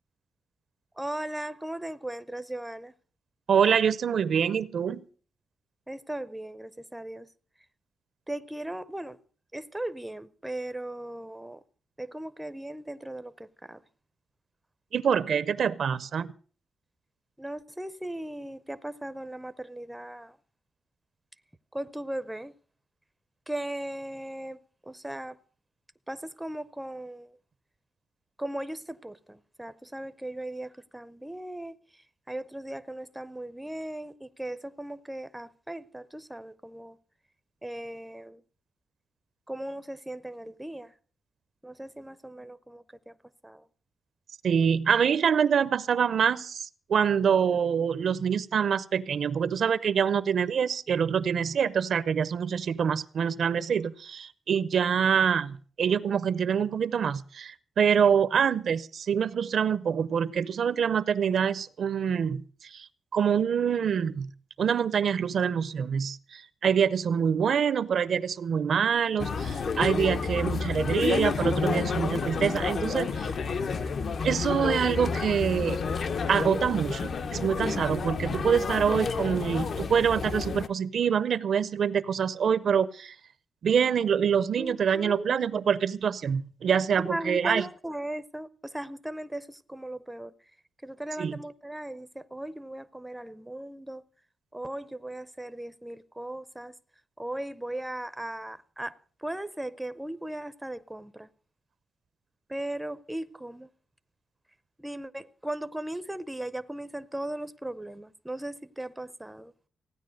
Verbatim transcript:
Hola, ¿cómo te encuentras, Joana? Hola, yo estoy muy bien, ¿y tú? Estoy bien, gracias a Dios. Te quiero, bueno, estoy bien, pero es como que bien dentro de lo que cabe. ¿Y por qué? ¿Qué te pasa? No sé si te ha pasado en la maternidad con tu bebé, que, o sea, pasas como con, como ellos se portan. O sea, tú sabes que ellos hay días que están bien, hay otros días que no están muy bien y que eso como que afecta, tú sabes, como... eh, cómo uno se siente en el día. No sé si más o menos como que te ha pasado. Sí, a mí realmente me pasaba más cuando los niños estaban más pequeños, porque tú sabes que ya uno tiene diez y el otro tiene siete, o sea que ya son muchachitos más o menos grandecitos y ya ellos como que entienden un poquito más. Pero antes sí me frustraba un poco porque tú sabes que la maternidad es un, como un, una montaña rusa de emociones. Hay días que son muy buenos, pero hay días que son muy malos, hay días que hay mucha alegría, pero otros días son mucha tristeza. Entonces, eso es algo que agota mucho, es muy cansado, porque tú puedes estar hoy con, tú puedes levantarte súper positiva, mira que voy a hacer veinte cosas hoy, pero vienen y lo- y los niños te dañan los planes por cualquier situación, ya sea O sea, porque, ay, justamente eso, o sea, justamente eso es como lo peor. Que tú te levantes sí, muy temprano y dices, hoy yo me voy a comer al mundo, hoy yo voy a hacer diez mil cosas, hoy voy a, a, a- puede ser que hoy voy a hasta de compra, pero ¿y cómo? Dime, cuando comienza el día ya comienzan todos los problemas. No sé si te ha pasado.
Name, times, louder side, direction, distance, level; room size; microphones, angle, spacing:
voice 1, 1.0-2.9 5.9-7.3 8.3-9.2 9.5-11.6 12.0-13.8 17.4-20.4 21.7-22.5 23.5-24.6 24.9-25.4 26.1-27.3 28.4-31.8 32.3-37.0 37.6-38.4 39.5-40.9 41.6-43.2 43.4-43.7 84.6-85.3 87.0-90.3 90.8-94.0 94.5-96.8 97.2-101.3 102.5-103.7 104.8-109.5, right 1 dB, 5° right, 0.6 m, -37 dB
voice 2, 3.5-5.0 14.9-16.3 44.4-62.9 63.1-64.3 64.6-73.3 74.2-75.8 76.3-83.1 83.6-87.6 91.2-91.3, right 7 dB, 55° right, 0.6 m, -25 dB
sound 1, 69.2-80.7, left 5 dB, 50° left, 0.7 m, -30 dB
16.0 x 9.9 x 6.4 m
wide cardioid pair, 165°, 0 cm